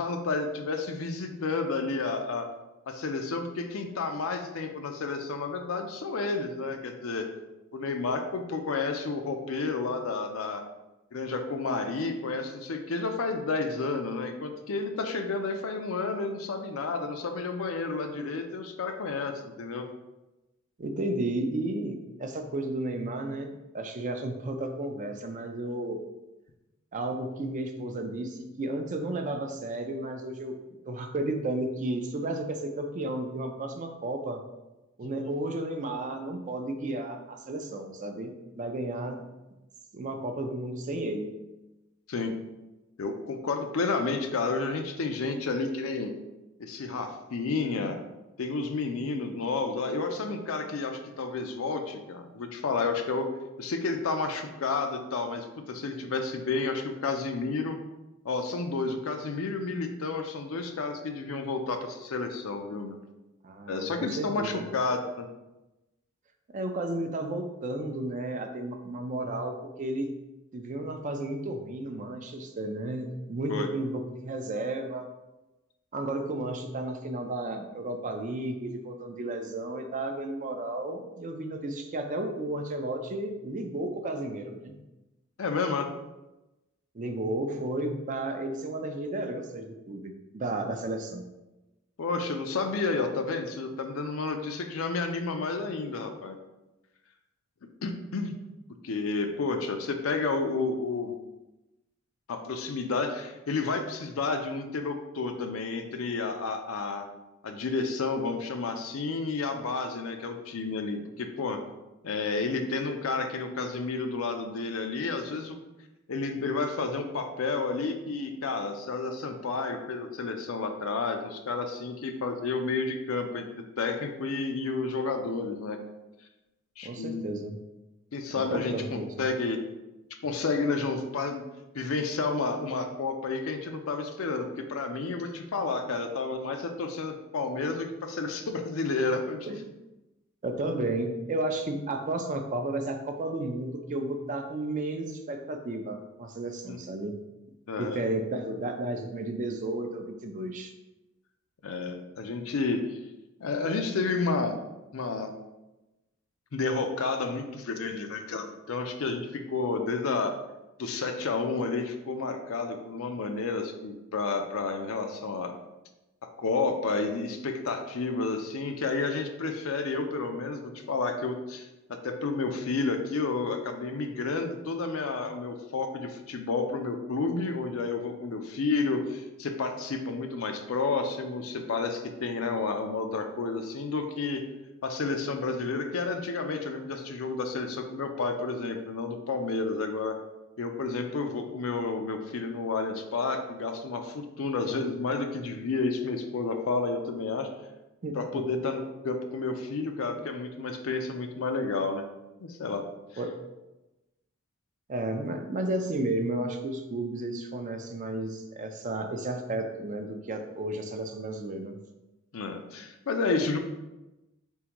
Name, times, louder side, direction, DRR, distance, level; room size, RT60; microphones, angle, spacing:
voice 1, 0.0-2.5 2.9-7.3 7.7-10.6 11.1-19.9 35.0-35.3 42.1-42.3 43.0-46.1 46.6-48.0 48.4-53.3 53.6-57.8 58.2-63.0 63.7-65.3 73.5-73.7 85.4-85.9 92.0-96.4 97.8-98.4 98.8-101.2 102.3-107.1 107.4-111.6 112.0-115.6 116.1-125.8 126.8-127.3 128.1-128.7 129.2-129.6 130.2-131.4 131.7-139.5 146.7-146.8 147.7-148.0 151.6-152.8 153.4-154.6 154.9-155.3 156.5-160.3 160.8-165.5 166.4-184.4 184.8-190.2 190.6-197.5 198.2-202.1 202.4-202.8 212.3-213.6, left 4 dB, 75° left, 6 dB, 0.5 m, -31 dB
voice 2, 20.8-26.0 26.9-30.6 30.9-34.4 35.0-39.2 39.9-41.4 63.4-64.6 66.5-70.1 70.5-75.1 75.9-84.8 86.9-91.2 126.8-127.6 128.5-129.3 139.5-139.7 140.4-147.1 147.8-150.7 198.0-198.4 203.2-203.3 204.9-211.8, right 2 dB, 35° right, 5 dB, 0.5 m, -33 dB
4.2 x 3.6 x 2.9 m, 1.0 s
head